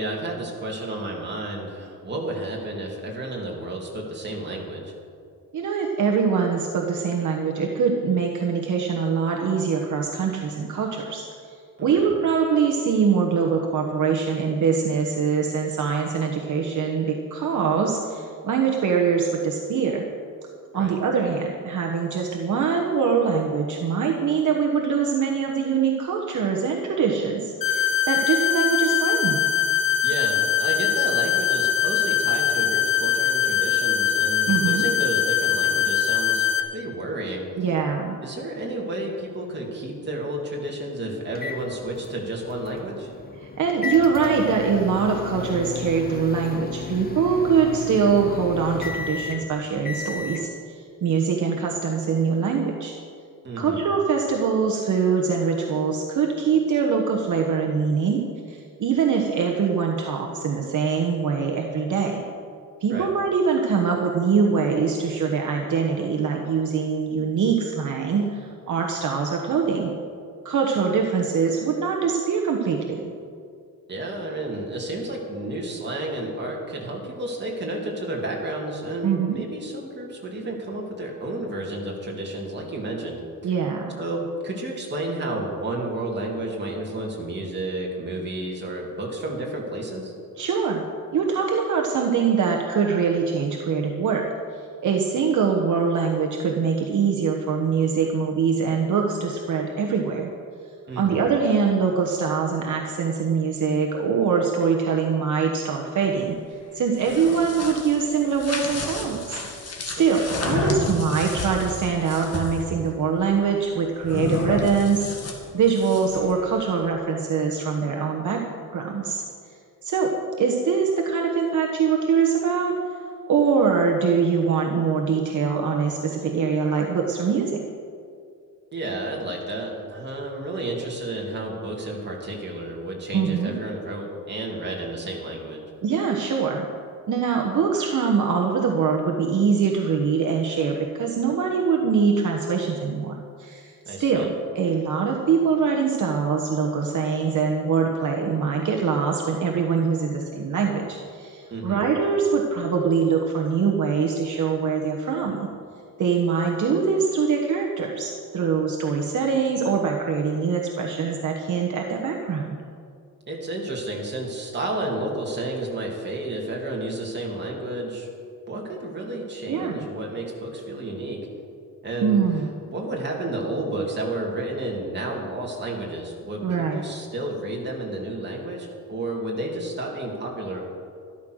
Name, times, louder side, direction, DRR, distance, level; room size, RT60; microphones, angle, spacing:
voice 1, 0.0-4.9 11.8-12.1 20.7-21.0 30.0-37.5 38.2-43.1 53.4-53.8 62.9-63.1 73.9-83.5 84.0-90.1 100.9-101.3 110.0-110.4 128.7-135.6 143.9-144.3 151.5-151.8 163.3-168.1 168.5-171.2 171.8-172.2 172.6-176.4 176.7-180.6, right 1 dB, 30° right, -2 dB, 2.5 m, -31 dB
voice 2, 5.5-20.0 20.7-29.4 34.5-34.8 37.6-38.2 43.4-52.9 53.6-58.2 58.5-62.2 62.8-69.9 70.4-73.1 79.0-79.4 83.4-84.0 90.4-90.8 91.1-94.2 94.5-100.3 101.0-106.4 106.7-109.4 109.8-115.1 115.5-118.4 118.7-119.2 119.8-120.1 120.4-122.8 123.3-127.6 133.1-133.5 135.8-136.6 137.1-155.5 156.0-162.6 169.5-169.8 172.0-172.5 176.4-176.8, right 6 dB, 60° right, 1 dB, 1.2 m, -23 dB
sound 1, 27.6-36.6, left 9 dB, 80° left, 1.3 m, -22 dB
sound 2, 41.3-50.5, left 6 dB, 25° left, 0.6 m, -34 dB
sound 3, 106.9-112.6 114.0-116.3, left 3 dB, 45° left, 1.8 m, -31 dB
12.5 x 12.5 x 6.3 m, 2.3 s
wide cardioid pair, 175°, 34 cm